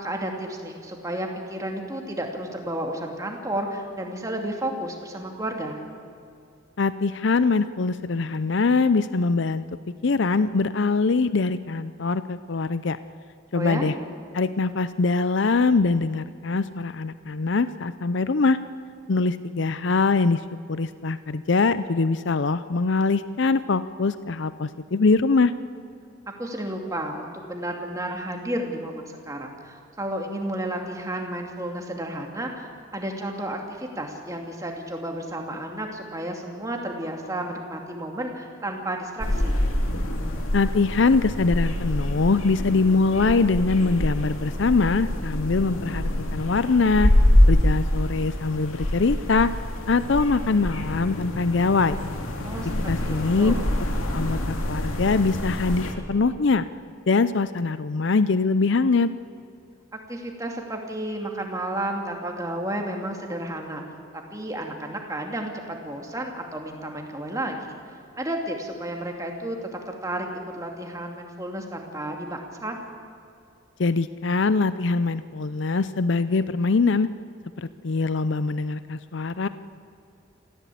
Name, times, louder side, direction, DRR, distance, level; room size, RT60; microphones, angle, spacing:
voice 1, 0.0-5.8 13.5-13.9 26.4-39.6 52.4-53.6 59.9-63.8 64.3-72.8, right 1 dB, 15° right, 2 dB, 2.4 m, -32 dB
voice 2, 6.8-9.7 10.0-13.0 13.5-13.9 14.3-18.6 19.1-20.4 20.7-25.5 40.5-46.0 46.3-47.1 47.5-49.5 49.9-52.0 52.9-53.5 54.0-56.6 57.1-59.1 73.8-77.1 77.6-79.5, left 4 dB, 60° left, 14 dB, 0.5 m, -23 dB
sound 1, 39.2-55.9, left 1 dB, 90° left, 2.4 m, -25 dB
26.0 x 15.5 x 8.4 m, 2.4 s
head